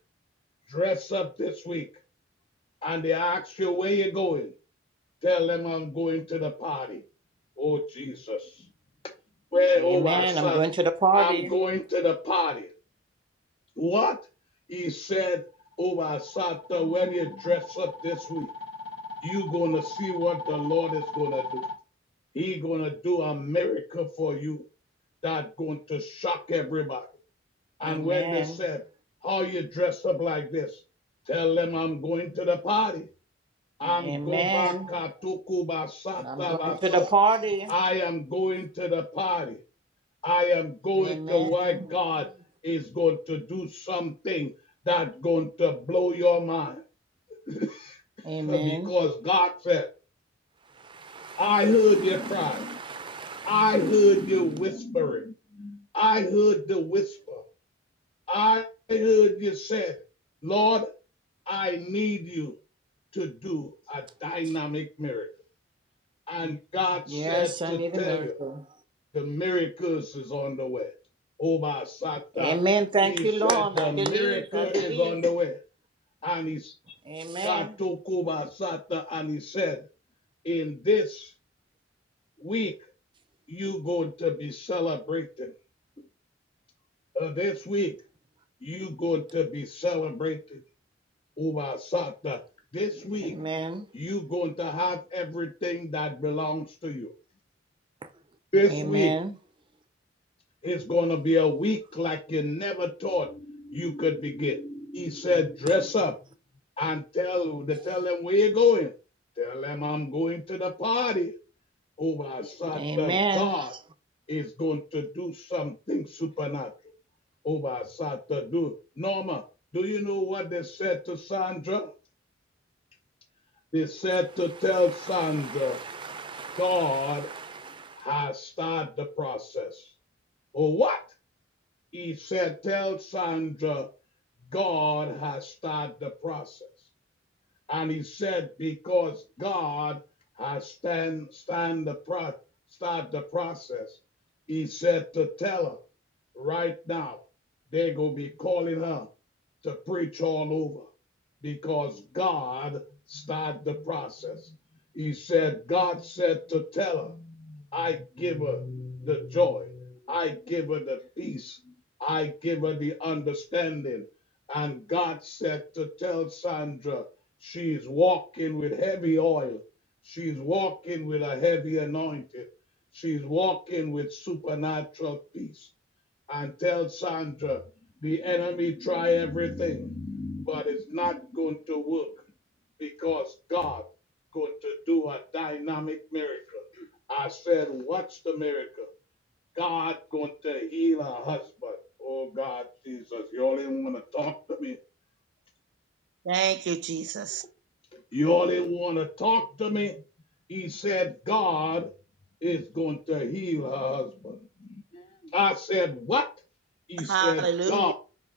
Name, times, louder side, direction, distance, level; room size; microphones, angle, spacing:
voice 1, 0.7-1.9 2.8-4.5 5.2-7.0 7.6-8.7 9.5-10.6 11.1-12.7 13.8-14.2 14.7-15.4 15.8-18.5 19.2-21.7 22.3-24.6 25.2-27.1 27.8-28.8 29.2-30.8 31.3-33.1 33.8-37.1 37.7-39.6 40.2-42.3 42.6-44.5 44.9-46.8 47.5-49.9 51.4-52.8 53.4-57.4 58.3-59.9 60.4-60.9 61.5-62.5 63.1-65.3 66.3-68.4 69.1-70.9 71.4-72.6 73.0-75.6 76.2-76.7 77.4-79.9 80.4-81.3 82.4-82.7 83.5-85.5 86.0-86.1 87.1-88.0 88.6-90.6 91.4-92.4 92.7-93.5 93.9-97.1 98.5-99.1 100.6-106.1 106.8-108.9 109.4-111.3 112.0-113.7 114.3-116.7 117.4-119.4 119.7-121.9 123.7-125.8 126.6-127.3 128.0-129.9 130.5-131.0 131.9-133.9 134.5-136.6 137.7-140.0 140.4-142.3 142.8-144.0 144.5-145.8 146.3-147.2 147.7-149.1 149.6-150.9 151.4-152.8 153.1-154.6 154.9-161.6 162.0-164.0 164.5-167.0 167.4-169.6 170.0-172.4 172.9-175.7 176.3-177.6 178.0-182.1 182.8-183.8 184.3-188.9 189.5-194.3 194.6-194.8 198.1-200.0 200.5-201.9 202.4-205.1 205.3-206.2 206.9-207.9, left 2 dB, 30° left, 0.6 m, -28 dB
voice 2, 9.8-11.6 27.8-28.6 33.8-34.9 36.2-37.7 41.0-41.9 48.2-48.9 50.8-51.4 52.5-53.5 67.1-68.6 72.4-75.1 77.1-77.7 93.3-93.9 98.7-99.4 112.7-113.6 125.3-128.0, right 3 dB, 25° right, 0.6 m, -28 dB
sound 1, 15.6-21.8, left 3 dB, 65° left, 1.2 m, -37 dB
voice 3, 196.2-197.4 207.0-207.9, right 7 dB, 65° right, 0.4 m, -27 dB
5.9 x 5.1 x 3.7 m
head